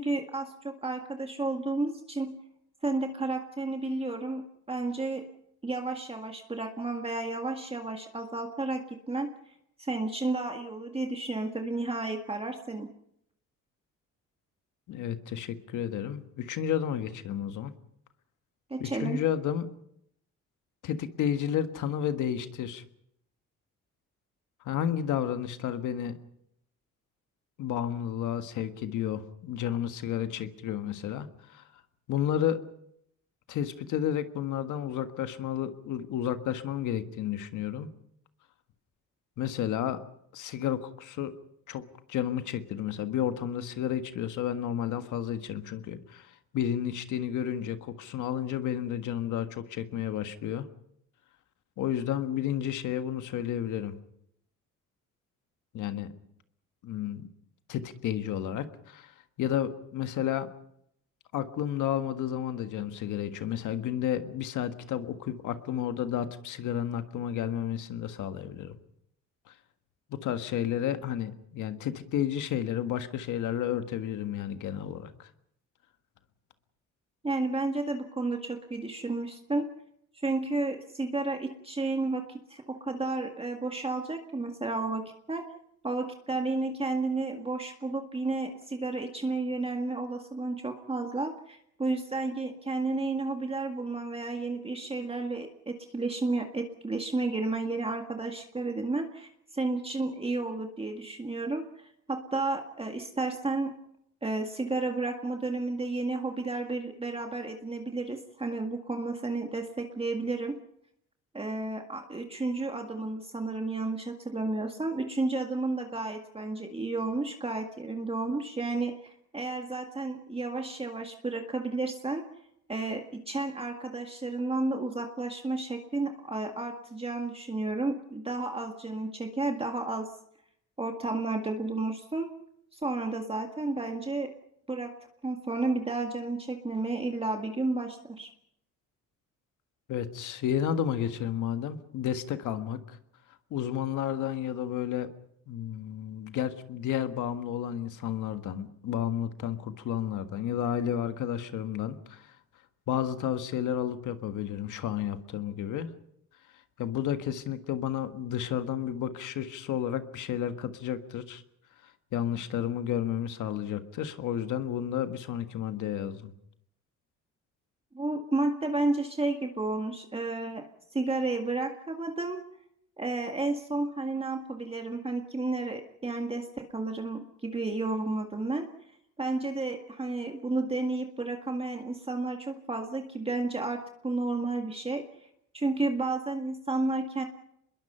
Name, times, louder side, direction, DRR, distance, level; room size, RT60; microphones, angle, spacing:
voice 1, 0.0-2.3 2.8-5.2 5.6-9.5 9.8-12.9 18.7-19.2 77.2-79.7 80.2-85.4 85.8-103.7 104.2-110.6 111.3-122.2 122.7-130.1 130.8-132.3 132.7-134.3 134.7-134.9 135.2-138.3 167.9-170.6 170.9-172.4 173.0-178.7 179.2-185.0 185.5-187.2, right 2 dB, 20° right, 4 dB, 1.9 m, -32 dB
voice 2, 14.9-17.7 18.8-19.7 20.8-22.8 24.6-26.2 27.6-31.6 32.1-32.6 33.5-37.9 39.4-40.0 40.3-41.3 41.7-41.8 42.1-50.7 51.8-53.9 55.7-56.1 56.8-57.3 57.7-59.1 59.4-60.5 61.3-68.8 69.5-69.6 70.1-75.3 139.9-143.0 143.5-145.1 145.5-152.3 152.9-155.9 156.8-161.4 161.8-166.3, left 10 dB, 80° left, 9 dB, 1.6 m, -31 dB
25.5 x 21.5 x 5.6 m, 0.74 s
cardioid pair, 90°, 30 cm